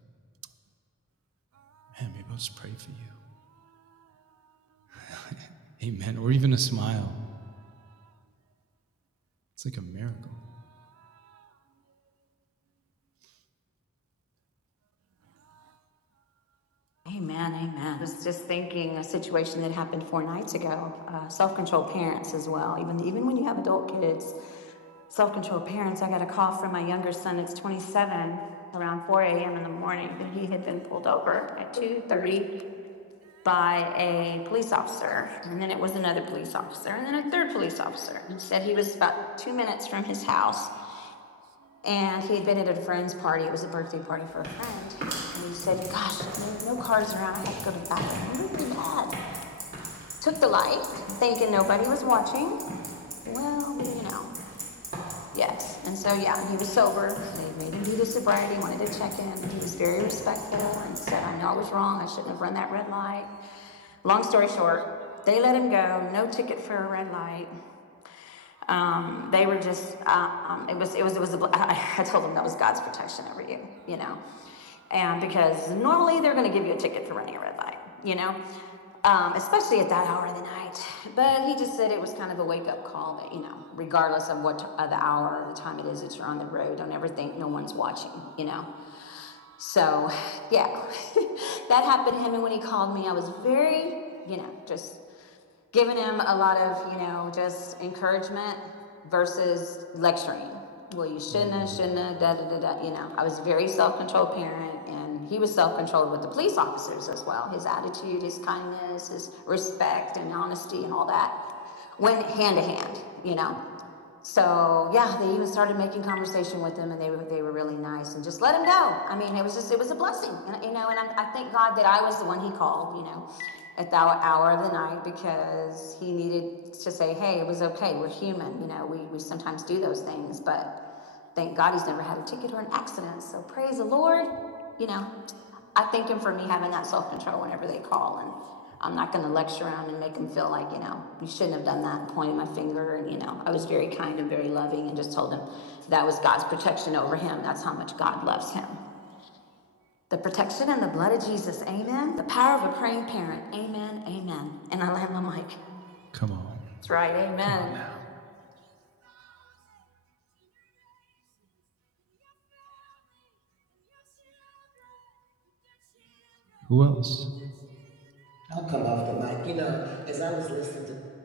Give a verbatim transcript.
Man, maybe I'll just pray for you. Amen. Or even a smile. It's like a miracle. Amen, amen. I was just thinking a situation that happened four nights ago. Uh, self-controlled parents as well. Even, even when you have adult kids, self-controlled parents. I got a call from my younger son. It's twenty-seven, around four a.m. in the morning, that he had been pulled over at two thirty by a police officer. And then it was another police officer, and then a third police officer. He said he was about two minutes from his house, and he had been at a friend's party. It was a birthday party for a friend. And he said, gosh, no, no cars around. I have to go to the bathroom. I'm really bad. Took the light, thinking nobody was watching. Well, you know. Yes. And so, yeah, he was sober. They made him do the sobriety, wanted to check in. He was very respectful and said, I know I was wrong. I shouldn't have run that red light. Long story short, they let him go. No ticket for a red light. Um, they were just, uh, um, it was, it was, it was, a, I, I told them that was God's protection over you, you know. And because normally they're going to give you a ticket for running a red light, you know, um, especially at that hour of the night. But he just said it was kind of a wake-up call that, you know, regardless of what uh, the hour or the time it is that you're on the road, don't ever think no one's watching, you know. So, yeah, that happened to him. And when he called me, I was very, you know, just giving him a lot of, you know, just encouragement versus lecturing. Well, you shouldn't have, shouldn't have, da, da, da, da, you know. I was a very self-controlled parent, and he was self-controlled with the police officers as well. His attitude, his kindness, his respect and honesty and all that went hand to hand, you know. So, yeah, they even started making conversation with him, and they were they were really nice, and just let him go. I mean, it was just, it was a blessing, and, you know, and I, I thank God that I was the one he called, you know, at that hour of the night, because he needed to say, hey, it was okay, we're human, you know, we, we sometimes do those things, but thank God he's never had a ticket or an accident, so praise the Lord, you know. I thank him for me having that self-control whenever they call, and I'm not going to lecture around and make them feel like, you know, you shouldn't have done that, and pointing my finger, and, you know, I was very kind and very loving, and just told him that was God's protection over him. That's how much God loves him. The protection and the blood of Jesus, amen. The power of a praying parent, amen, amen. And I land my mic. Come on. That's right, amen. Come on now. Who else? I'll come off the mic. You know, as I was listening to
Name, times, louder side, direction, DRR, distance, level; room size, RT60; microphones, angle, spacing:
voice 1, 2.0-3.0 4.9-5.4 5.8-7.1 9.7-10.2 101.3-101.8 104.5-104.6 156.1-156.6 157.5-158.0 166.7-167.3, right 6 dB, 80° right, 13 dB, 0.4 m, -28 dB
voice 2, 17.1-24.6 25.2-28.5 28.7-32.5 33.4-41.1 41.8-45.1 45.3-49.1 50.2-52.6 53.3-54.3 55.3-64.8 65.3-67.5 68.0-74.2 74.5-77.8 78.0-78.7 79.0-88.7 88.9-93.9 94.3-94.9 95.7-98.6 99.0-100.6 100.9-111.3 112.0-112.9 113.2-113.6 114.2-130.7 131.4-134.3 134.8-135.1 135.8-138.3 138.8-148.8 150.1-155.6 156.8-157.8, left 6 dB, 85° left, 11 dB, 0.4 m, -27 dB
sound 1, 44.3-61.2, right 1 dB, 50° right, 1.9 m, -40 dB
Bicycle, 45.1-61.0, right 2 dB, 15° right, 1.2 m, -38 dB
Telephone, 115.4-124.2, left 8 dB, 30° left, 0.5 m, -46 dB
voice 3, 168.5-170.9, right 2 dB, 30° right, 0 dB, 0.9 m, -30 dB
10.5 x 6.3 x 4.3 m, 2.5 s
head